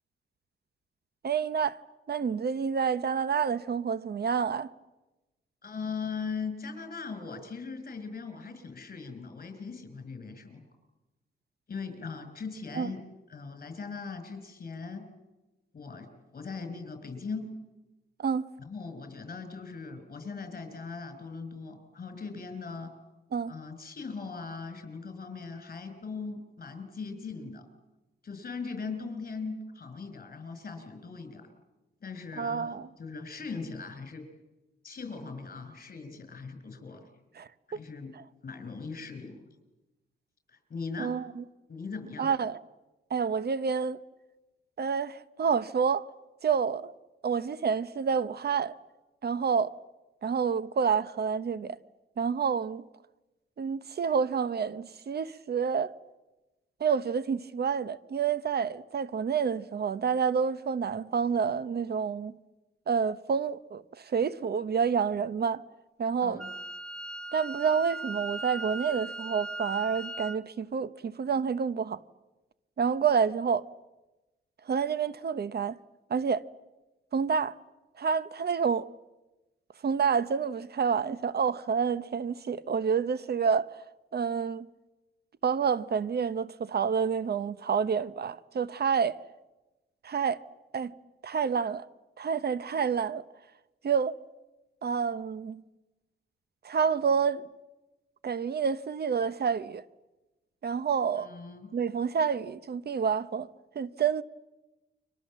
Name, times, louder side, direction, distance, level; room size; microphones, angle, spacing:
voice 1, 1.2-1.8 2.1-4.7 12.7-12.9 18.2-18.4 23.3-23.5 32.4-32.9 37.4-37.5 38.1-38.2 41.0-41.4 42.2-42.6 43.1-44.0 44.8-46.1 46.4-46.9 47.2-48.7 49.2-49.7 50.2-51.8 52.2-52.8 53.6-55.9 56.8-62.3 62.9-65.6 66.0-66.4 67.3-72.0 72.8-73.7 74.7-75.8 76.1-76.4 77.1-77.5 78.0-78.9 79.8-83.7 84.1-84.7 85.4-89.2 90.0-90.4 90.7-90.9 91.2-91.8 92.2-93.2 93.8-94.1 94.8-95.6 96.6-97.5 98.2-99.8 100.6-101.3 101.7-103.5 103.7-104.2, right 6 dB, 55° right, 0.9 m, -28 dB
voice 2, 5.6-10.7 11.7-13.0 13.3-15.1 15.7-17.5 18.6-22.9 23.5-27.7 28.2-31.5 32.0-34.3 34.8-37.0 37.7-38.1 38.4-39.4 40.5-41.2 41.7-42.3 66.2-66.5 101.2-101.7, left 4 dB, 45° left, 5.3 m, -39 dB
Wind instrument woodwind instrument, 66.4-70.4, right 2 dB, 5° left, 0.9 m, -38 dB
30.0 x 25.0 x 7.4 m
wide cardioid pair, 120°, 20 cm